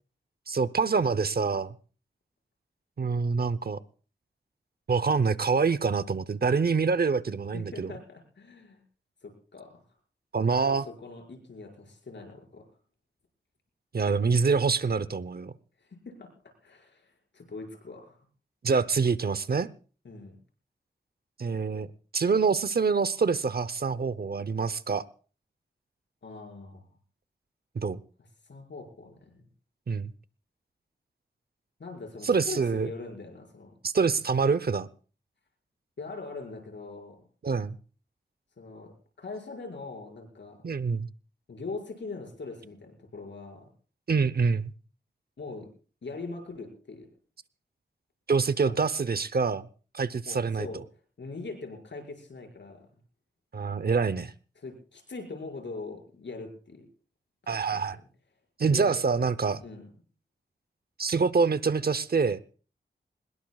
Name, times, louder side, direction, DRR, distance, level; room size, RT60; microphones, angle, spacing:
voice 1, 0.5-1.7 3.0-3.8 4.9-7.9 10.3-10.8 13.9-15.5 18.6-19.7 21.4-21.9 22.1-25.0 27.7-28.0 29.9-30.1 32.2-32.9 33.8-34.9 37.4-37.8 40.6-41.1 44.1-44.7 48.3-49.7 49.9-50.7 53.5-54.3 57.5-58.0 58.6-59.6 61.0-62.4, right 5 dB, 55° right, 16 dB, 0.8 m, -26 dB
voice 2, 7.5-8.8 9.2-9.8 10.6-12.6 15.8-16.3 16.6-17.1 17.3-18.2 20.0-20.4 26.2-26.9 28.5-29.3 31.8-33.7 36.0-37.2 38.6-38.9 39.2-40.6 41.5-43.6 45.4-45.7 46.0-47.1 48.7-48.8 50.3-50.8 51.2-52.9 54.6-56.8 57.5-57.9 58.6-59.0 59.6-59.9, left 3 dB, 80° left, 2 dB, 5.7 m, -41 dB
25.0 x 20.5 x 2.4 m, 0.39 s
wide cardioid pair, 95°, 19 cm